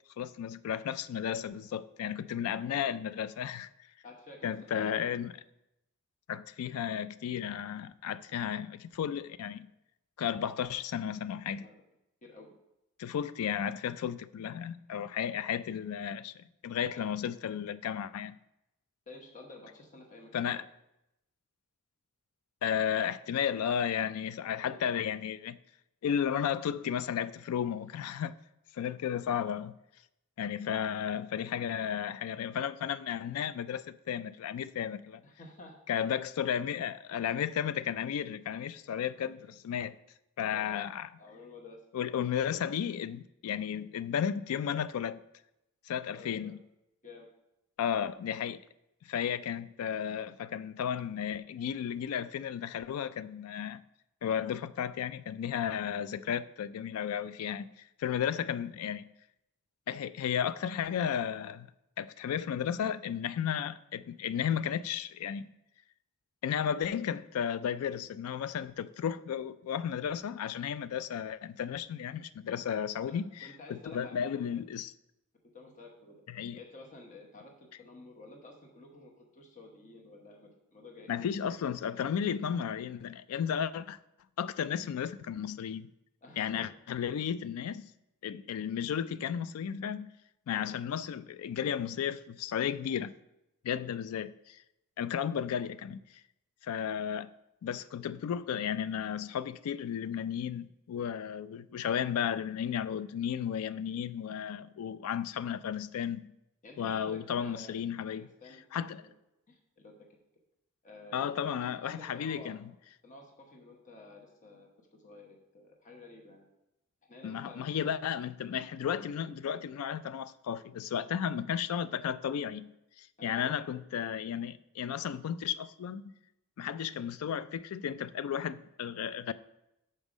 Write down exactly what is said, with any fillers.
خلصت المدرسة كلها في نفس المدرسة بالظبط، يعني كنت من أبناء المدرسة. قعدت فيها كام كانت سنة؟ آه، قعدت فيها كتير، آه، قعدت فيها أكيد فوق ال- يعني ك أربعتاشر سنة مثلا أو حاجة. لا، كتير قوي. طفولتي يعني قعدت فيها طفولتي كلها، أو حي- حياتي ال- ش- لغاية لما وصلت الجامعة يعني. تاني مش هتقضي أربعتاشر سنة في أي مكان فأنا تاني. آه احتمال اه يعني حتى يعني الا لو انا توتي مثلا لعبت في روما وكان بس غير كده صعبة يعني. ف... فدي حاجة حاجة غريبة. فأنا فأنا من أبناء مدرسة ثامر، الأمير ثامر. لا كباك ستوري، الأمير الأمير ثامر ده كان أمير، كان أمير في السعودية بجد بس مات. ف بجد عملوا المدرسة. وال- والمدرسة دي ات- يعني اتبنت يوم ما أنا اتولدت سنة ما شاء الله. ألفين. جامد. اه دي حقيقة. فهي كانت آه، فكان طبعا جيل جيل ألفين اللي دخلوها كان آه، هو الدفعة بتاعتي يعني كان ليها ذكريات جميلة أوي أوي فيها يعني. في المدرسة كان يعني هي هي أكتر حاجة كنت حاببها في المدرسة إن إحنا إن إن هي ما كانتش يعني إنها مبدئيا كانت دايفيرس. إن هو مثلا أنت بتروح بروح مدرسة عشان هي مدرسة انترناشونال يعني مش مدرسة سعودي. كنت عايز كنت أسألك على بقابل الموضوع ده. الإس- كنت عايز أسألك في الموضوع ده. يعني أنت مثلا تعرضت للتنمر، ولا أنت أصلا كلكم ما كنتوش سعوديين، ولا ما في- الموضوع جاي ما إزاي؟ فيش اصلا ترى مين اللي يتنمر علينا ينزل. اكتر ناس في المدرسه كانوا مصريين، يعني اغلبيه الناس ال- الميجوريتي كانوا مصريين فعلا. ما عشان مصر الجاليه المصريه في في السعوديه كبيره، جده بالذات يمكن اكبر جاليه كمان. ف بس كنت بتروح يعني انا اصحابي كتير لبنانيين و- وشوام بقى لبنانيين يعني اردنيين ويمنيين و... وعندي اصحاب من افغانستان يعني أنت و... كان عندك وطبعا آه، مصريين حبايبي أفغانستان حتى. و... اللي هو ده كده كده. اه آه، طبعا واحد عندك حبيبي تنوع كان. تنوع ثقافي من وأنت لسه طفل صغير. أنت حاجة غريبة يعني. إحنا هنا ما ما مثلا. هي بقى ما انت ما احنا دلوقتي من دلوقتي بنقول عليها تنوع ثقافي، بس وقتها ما كانش طبعا ده كان طبيعي. أنا يعني انا فاهم. كنت يعني يعني اصلا ما كنتش اصلا ما حدش كان مستوعب فكره انت بتقابل واحد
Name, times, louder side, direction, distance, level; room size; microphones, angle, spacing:
voice 1, 0.2-3.7 4.4-5.4 6.3-9.7 10.2-11.7 13.0-18.3 20.3-20.6 22.6-25.6 26.0-28.3 28.7-29.7 30.4-35.2 35.9-40.0 40.4-41.1 41.9-45.2 45.9-46.6 47.8-48.6 49.1-53.8 54.2-59.1 59.9-61.7 62.0-65.5 66.4-74.9 76.3-76.6 81.1-84.0 84.4-85.9 86.4-87.9 88.2-90.1 90.5-93.1 93.6-94.6 95.0-96.0 96.6-97.3 97.6-106.3 106.8-108.3 108.7-109.0 111.1-112.6 117.2-122.7 123.0-126.1 126.6-129.3, left 8 dB, 70° left, 0.3 m, -34 dB
voice 2, 4.0-5.0 11.5-11.8 12.2-12.5 16.9-17.1 19.1-20.6 24.6-24.8 35.2-35.8 39.2-39.5 40.5-40.8 41.2-41.8 46.1-46.5 47.0-47.3 73.1-74.6 75.5-76.1 76.6-81.3 86.2-86.7 90.5-90.8 93.7-94.0 106.6-107.8 108.1-109.1 109.5-110.2 110.8-112.5 113.0-116.5 117.1-117.7 123.2-123.5, left 2 dB, 35° left, 0.9 m, -51 dB
5.4 x 4.2 x 6.1 m
head